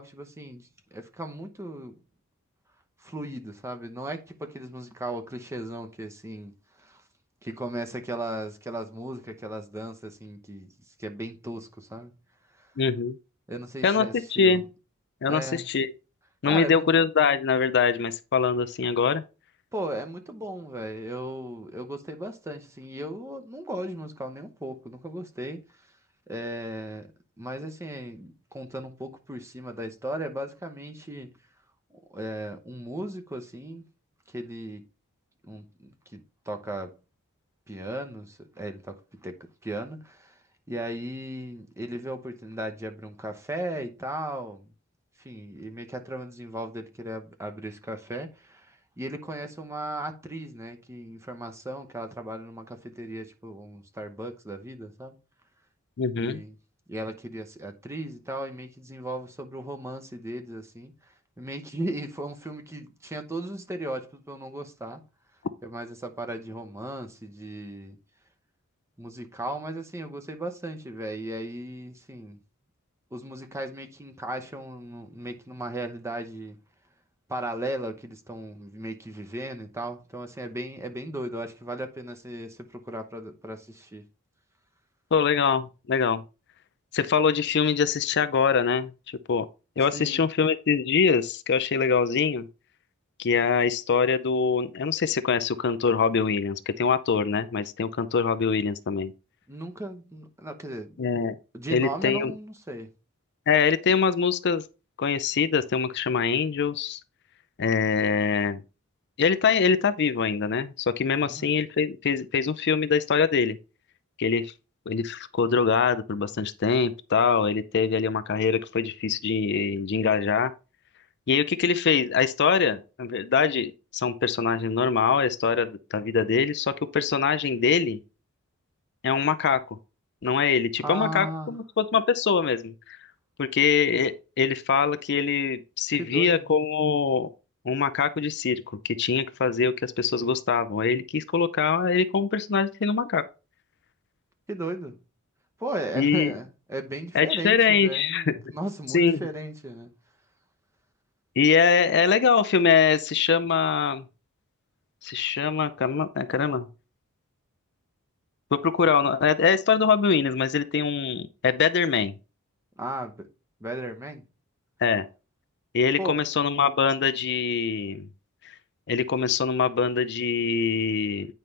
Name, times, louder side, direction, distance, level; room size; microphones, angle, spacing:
voice 1, 0.0-2.0 3.0-7.0 7.4-10.7 11.0-12.2 12.6-12.7 13.5-14.6 15.3-15.7 16.5-16.9 19.7-25.6 26.3-27.1 27.4-31.3 31.9-33.8 34.3-34.8 35.5-36.9 37.7-39.4 39.6-40.3 40.7-44.7 45.2-55.1 56.1-56.5 56.9-60.9 61.4-65.0 65.6-68.0 69.0-72.4 73.1-76.6 77.3-84.0 89.9-90.2 99.5-101.0 101.5-102.9 111.3-111.5 130.8-131.5 136.0-136.4 144.5-145.0 145.6-149.9 162.8-163.3 163.6-164.2 166.0-166.2, right 1 dB, 15° right, 0.9 m, -36 dB
voice 2, 12.8-13.2 13.8-14.1 14.4-14.6 15.2-15.9 16.4-19.2 56.0-56.4 85.1-86.2 86.9-89.5 89.8-92.5 93.2-99.1 101.0-101.3 101.7-102.3 103.5-104.6 105.0-107.0 107.6-108.6 109.2-113.6 114.2-114.5 114.9-120.5 121.3-128.0 129.0-129.8 130.2-133.0 133.4-137.3 137.6-143.2 146.0-146.3 147.1-148.4 148.9-149.2 151.4-154.0 155.0-156.7 158.5-162.1 164.8-165.1 165.7-168.1 168.9-171.3, left 6 dB, 55° left, 0.5 m, -23 dB
9.2 x 5.4 x 3.3 m
head